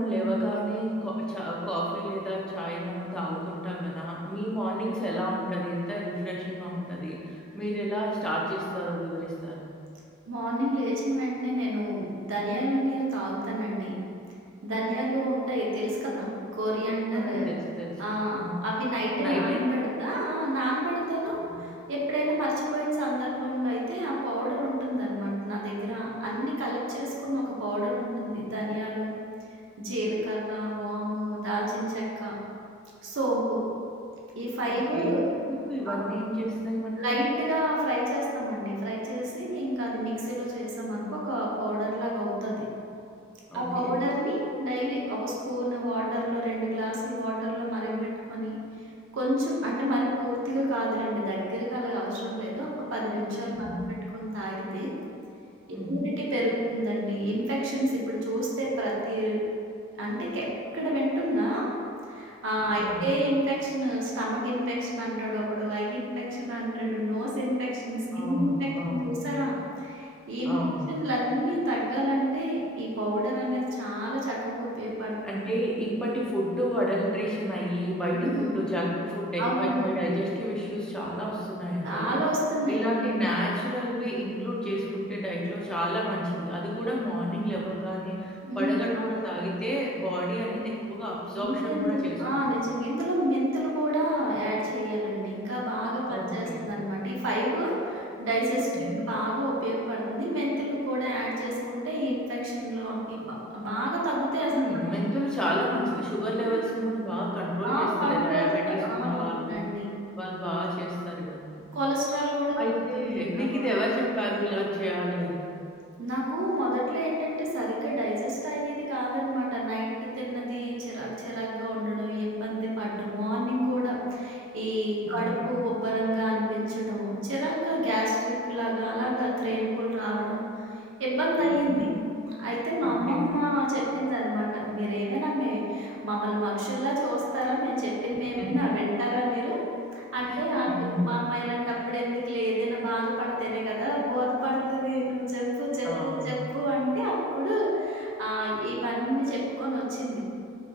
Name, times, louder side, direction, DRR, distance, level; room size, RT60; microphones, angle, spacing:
voice 1, 0.0-9.7 17.1-17.9 18.3-18.6 19.2-19.6 19.9-20.5 21.5-21.6 34.7-35.1 35.5-37.2 43.5-44.0 53.6-53.9 55.7-56.1 62.8-63.1 68.1-69.2 70.4-70.9 75.2-82.2 82.7-92.2 96.1-96.7 98.7-99.0 104.5-109.6 110.2-111.6 112.6-115.5 125.0-125.7 131.4-132.0 132.8-133.3 138.4-138.5 140.2-140.4 140.7-141.2 145.8-146.4, equal, 5° left, -5 dB, 0.5 m, -30 dB
voice 2, 10.3-14.0 14.6-17.5 18.0-29.1 29.8-32.3 33.0-33.6 34.3-35.3 35.8-36.0 37.0-42.7 43.5-48.6 49.1-53.7 54.1-54.9 55.7-59.4 60.0-60.4 60.7-61.7 62.0-70.6 70.9-75.2 78.1-78.7 79.4-79.8 81.8-82.8 88.4-89.1 91.3-104.5 106.4-106.5 107.6-109.9 111.7-112.6 113.0-113.3 113.5-113.6 116.0-119.9 120.1-130.6 131.0-131.9 132.3-139.6 139.9-150.2, equal, 75° right, -4 dB, 0.7 m, -29 dB
5.0 x 2.7 x 2.3 m, 2.4 s
head